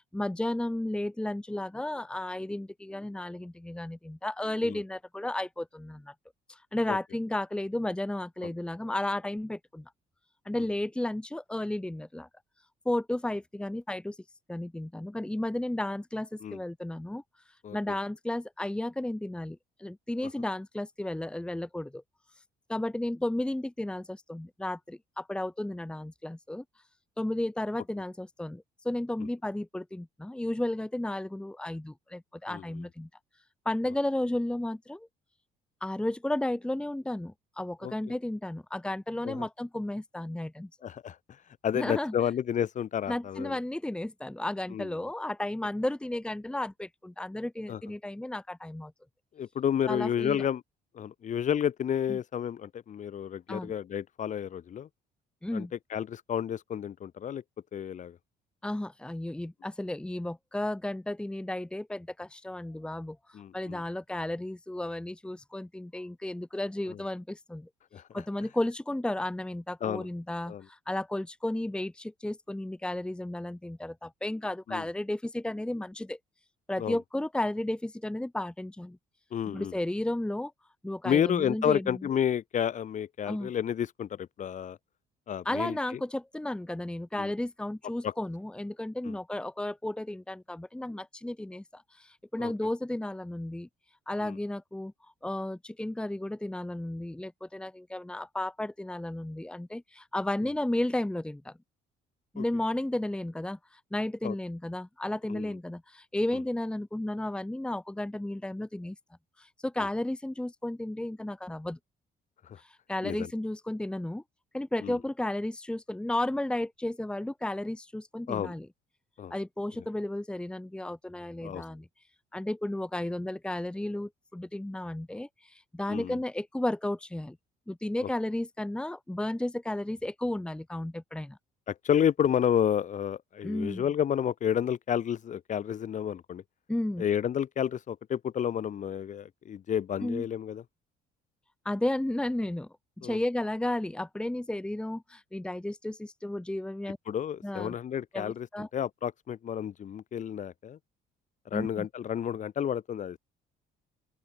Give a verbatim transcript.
మధ్యాహ్నం లేట్ లంచ్‌లాగా ఆహ్, ఐదింటికి గాని, నాలుగింటికి గాని తింటా. ఎర్లీ హ్మ్. డిన్నర్ కూడా అయిపోతుందన్నట్టు. అంటే ఓకే. రాత్రి ఇంకా ఆకలేయదు, మధ్యాహ్నం ఓకే. ఆకలేయదులాగా అలా ఆ టైం పెట్టుకున్నా. అంటే లేట్ లంచ్, ఎర్లీ డిన్నర్ లాగా. ఫోర్ టు ఫైవ్‌కి గాని, ఫైవ్ టు సిక్స్‌కి గాని తింటాను. కానీ ఈ మధ్య నేను డాన్స్ క్లాసెస్‌కి హ్మ్. వెళ్తున్నాను. నా ఓకే. డాన్స్ క్లాస్ అయ్యాక నేను తినాలి. తినేసి ఆహా! డాన్స్ క్లాస్‌కి వెళ్ళ వెళ్ళకూడదు. కాబట్టి నేను తొమ్మిదింటికి తినాల్సొస్తుంది రాత్రి. అప్పుడవుతుంది నా డాన్స్ క్లాసు. తొమ్మిది తర్వాత ఓకే. తినాల్సొస్తుంది. సో, నేను తొమ్మిది, హుహు. పది ఇప్పుడు తింటున్నా. యూజువల్‌గా అయితే నాలుగు, ఐదు లేకపోతే ఆ హుహు. టైంలో తింటా. పండగల ఓకే. రోజుల్లో మాత్రం ఆ రోజు కూడా డైట్‌లోనే ఉంటాను. ఆ ఒక ఓకే. గంటే తింటాను. ఆ గంటలోనే ఆహా! మొత్తం కుమ్మేస్తా అన్ని ఐటెమ్స్. అదే నచ్చినవన్నీ తినేస్తూ ఉంటారు ఆ సమయంలో. నచ్చినవన్నీ తినేస్తాను. ఆ గంటలో, హ్మ్. ఆ టైం అందరూ తినే గంటలో అది పెట్టుకుంటా. అందరూ తి ఆహా! తినే టైమే నాకు ఆ టైం అవుతుంది. ఇప్పుడు సో, మీరు అలా ఫుల్ యూజువల్‌గా అవును. యూజువల్‌గా తినే హ్మ్. సమయం అంటే మీరు అవును. రెగ్యులర్‌గా డైట్ ఫాలో అయ్యే రోజుల్లో హ్మ్. అంటే క్యాలరీస్ కౌంట్ చేసుకొని తింటుంటారా? లేకపోతే ఎలాగా? ఆహా! అయ్యో! ఇ అసలు ఈ ఒక్క గంట తినే డైటే పెద్ద కష్టం అండి బాబు. హ్మ్. మళ్ళీ హ్మ్. దానిలో క్యాలరీసు అవన్నీ చూసుకొని తింటే ఇంకా ఎందుకురా హ్మ్. జీవితం అనిపిస్తుంది. కొంతమంది కొలుచుకుంటారు. అన్నం ఇంత, కూర అవును. ఇంత అవును. అలా కొలుచుకొని వెయిట్ చెక్ చేసుకొని ఇన్ని క్యాలరీస్ ఉండాలని తింటారు. తప్పేం కాదు. హ్మ్. క్యాలరీ డెఫిసిట్ అనేది మంచిదే. ప్రతి అవును. ఒక్కరు క్యాలరీ డెఫిసిట్ అనేది పాటించాలి. హ్మ్. ఇప్పుడు హ్మ్. శరీరంలో నువ్వు ఒక మీరు ఐదు వందల నుంచి ఎంతవరకంటే ఏడు వందలు మీ క్యా మీ ఆ! క్యాలరీలు ఎన్ని తీసుకుంటారు ఇప్పుడు ఆహ్, ఆ అలా మీల్‌కి? నాకు చెప్తున్నాను కదా! నేను హ్మ్. Calories count approx. చూసుకోను. ఎందుకంటే హ్మ్. నేను ఒక ఒక పూటే తింటాను కాబట్టి నాకు నచ్చినయి తినేస్తా. ఇప్పుడు నాకు ఓకే. దోస తినాలనుంది. హ్మ్. అలాగే నాకు ఆహ్, చికెన్ కర్రీ గూడా తినాలనుంది. లేకపోతే నాకు ఇంకేమైనా పాపడ్ తినాలనుంది. అంటే అవన్నీ హ్మ్. నా మీల్ టైమ్‌లో తింటాను. నేను ఓకే. మార్నింగ్ తినలేను కదా! నైట్ అవును. తినలేను కదా! అలా హ్మ్. తినలేను కదా! ఏమేం హ్మ్. తినాలనుకుంటున్నానో అవన్నీ నా ఒక గంట మీల్ టైమ్‌లో తినేస్తాను. సో, హ్మ్. క్యాలరీస్‌ని చూసుకొని తింటే ఇంక నాకదవ్వదు. నిజంగా. క్యాలరీస్‌ని చూసుకొని తినను. కానీ ప్రతి హ్మ్. ఒక్కరు క్యాలరీస్ చూసుకొని నార్మల్ డైట్ చేసేవాళ్ళు క్యాలరీస్ చూసుకొని అవును. తినాలి. అవును. అది పోషక యాహ్! విలువలు శరీరానికి అవుతున్నాయా లేదా అని. అవసరం. అంటే ఇప్పుడు నువ్వు ఒక ఐదు వందల క్యాలరీలు ఫుడ్ తింటున్నావంటే హ్మ్. దానికన్నా ఎక్కువ వర్కౌట్ చేయాలి. నువ్వు తినే ఓకే. క్యాలరీస్ కన్నా బర్న్ చేసే క్యాలరీస్ ఎక్కువుండాలి కౌంట్ ఎప్పుడైనా. యాక్చువల్‌గా ఇప్పుడు మనం ఆహ్, హ్మ్. యూజువల్‌గా మనం ఒక ఏడు వందల క్యాలరీస్ క్యాలరీస్ తిన్నామనుకోండి. హ్మ్. ఏడు వందల క్యాలరీస్ ఒకటే పూటలో మనం ఇది జే బంద్ హ్మ్. చేయలేము గదా! అదే అంటున్నాను నేను. హ్మ్. చెయ్యగలగాలి. అప్పుడే నీ శరీరం, నీ డైజెస్టివ్ సిస్టమ్, జీవ ఇప్పుడు వ్యవస్థ ఏడు వందల వ్యవస్థ క్యాలరీస్ అంటే అప్రాక్సిమేట్ మనం జిమ్‌కెళ్ళినాక రెండు హ్మ్. గంటలు రెండు, మూడు గంటలు పడుతుందది.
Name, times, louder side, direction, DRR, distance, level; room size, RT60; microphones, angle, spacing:
voice 1, 0.1-6.1 6.5-9.8 10.4-12.3 12.8-14.2 14.5-17.2 17.7-22.0 22.7-26.6 27.2-33.1 33.6-35.1 35.8-40.7 41.7-42.1 43.1-48.9 49.8-50.4 52.1-52.2 53.5-53.7 55.4-55.7 58.6-67.7 68.1-76.2 76.7-79.0 79.5-80.5 80.8-82.1 83.3-83.5 85.4-93.7 94.1-94.9 95.2-101.6 102.3-109.0 109.4-111.8 112.6-114.2 114.5-118.7 119.3-121.9 122.3-127.4 127.7-131.4 133.4-133.8 136.7-137.0 140.0-140.2 141.6-142.7 143.0-147.0 147.4-147.7 148.1-148.7 151.5-151.9, left 1 dB, 5° left, 1.3 m, -33 dB
voice 2, 40.8-41.2 41.6-43.6 44.7-44.9 47.7-47.8 49.4-50.6 50.9-54.9 55.5-57.4 57.7-58.2 63.3-63.8 66.9-67.0 67.9-68.0 69.8-70.1 70.5-70.6 74.7-74.8 76.8-77.0 79.3-79.7 81.0-84.8 85.3-85.8 87.2-87.3 88.0-88.1 89.1-89.2 92.4-92.5 94.2-94.4 102.4-102.5 104.2-104.4 105.3-105.5 106.3-106.4 112.5-112.6 113.0-113.3 114.8-115.0 118.3-118.5 119.2-119.3 121.4-121.6 125.9-126.2 128.0-128.1 131.7-136.4 137.0-140.6 143.0-143.2 147.1-150.8 151.5-153.2, left 9 dB, 45° left, 1.9 m, -30 dB
open air
cardioid pair, 110°, 17 cm